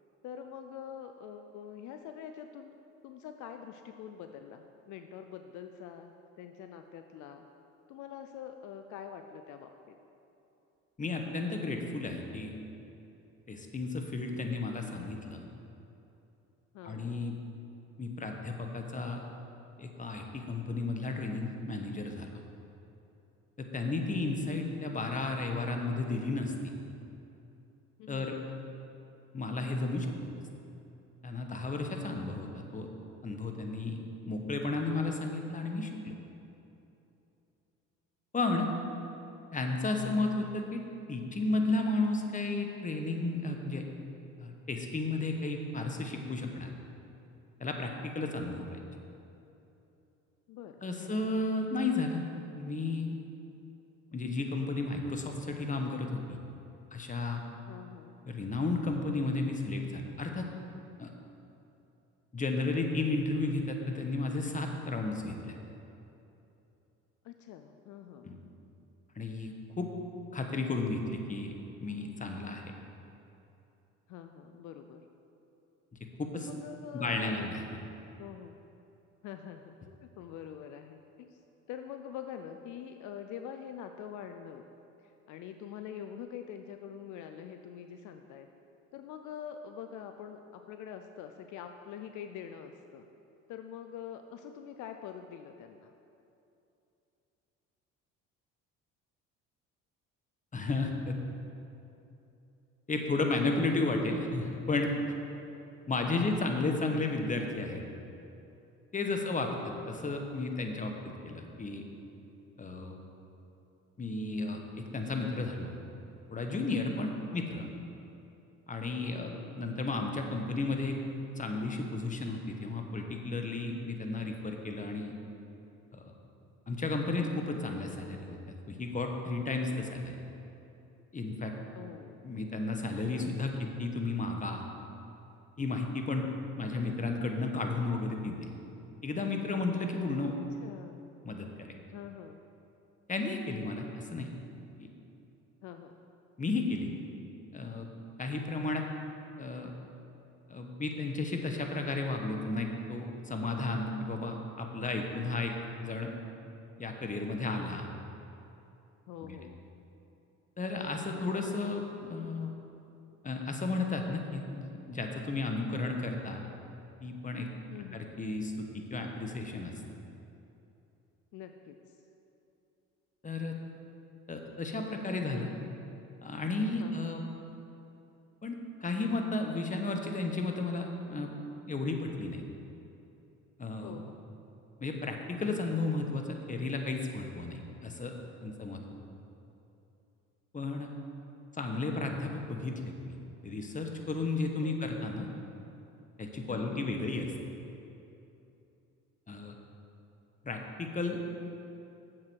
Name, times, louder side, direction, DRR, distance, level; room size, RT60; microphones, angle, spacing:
voice 1, 0.2-2.7 3.0-7.5 7.9-10.0 16.7-17.2 28.0-28.5 40.0-40.2 50.5-51.3 57.7-58.1 67.2-68.3 74.1-75.0 76.4-77.5 78.2-78.6 79.2-81.4 81.7-84.6 85.3-88.5 88.9-93.1 93.5-95.9 106.2-106.6 109.2-109.7 117.3-117.5 119.1-119.5 131.8-132.2 133.1-133.6 140.6-141.1 141.9-142.4 145.6-145.9 159.1-159.6 167.7-168.1 171.3-172.0 176.8-177.1 183.8-184.3 194.6-194.9 196.5-197.0, left 9 dB, 65° left, 7 dB, 0.6 m, -45 dB
voice 2, 11.0-12.5 13.5-15.4 16.8-17.3 18.0-19.2 19.8-22.3 23.6-26.7 28.1-28.4 29.3-30.4 31.2-32.9 33.2-36.1 38.3-38.7 39.5-40.8 41.1-43.8 44.4-46.7 47.6-48.8 50.8-52.3 52.5-53.2 54.1-56.4 56.9-57.4 58.2-60.5 61.0-61.1 62.3-65.5 68.2-68.4 69.1-69.9 70.3-71.5 71.8-72.7 76.2-76.5 76.9-77.8 100.5-101.2 102.9-104.9 105.9-107.8 108.9-110.9 111.2-111.8 112.6-113.0 114.0-115.7 116.3-117.7 118.7-121.0 121.4-125.1 125.9-126.1 126.7-128.4 128.7-130.2 131.1-131.5 132.2-134.6 135.6-136.3 136.6-138.5 139.0-140.3 141.2-141.7 143.1-144.3 144.8-144.9 146.4-146.9 147.5-147.9 148.2-148.8 149.4-149.7 150.5-155.5 155.8-156.1 156.8-157.9 159.2-159.4 160.6-162.5 163.2-166.5 167.0-167.5 167.9-169.7 173.2-173.5 174.3-175.5 176.2-177.2 178.4-181.3 181.7-182.4 183.6-184.0 184.8-188.1 188.4-188.8 190.5-190.9 191.5-193.1 193.4-195.3 196.2-197.3 199.3-199.5 200.4-201.2, left 3 dB, 25° left, 4 dB, 1.2 m, -33 dB
7.7 x 7.4 x 6.2 m, 2.8 s
supercardioid pair, 80°, 32 cm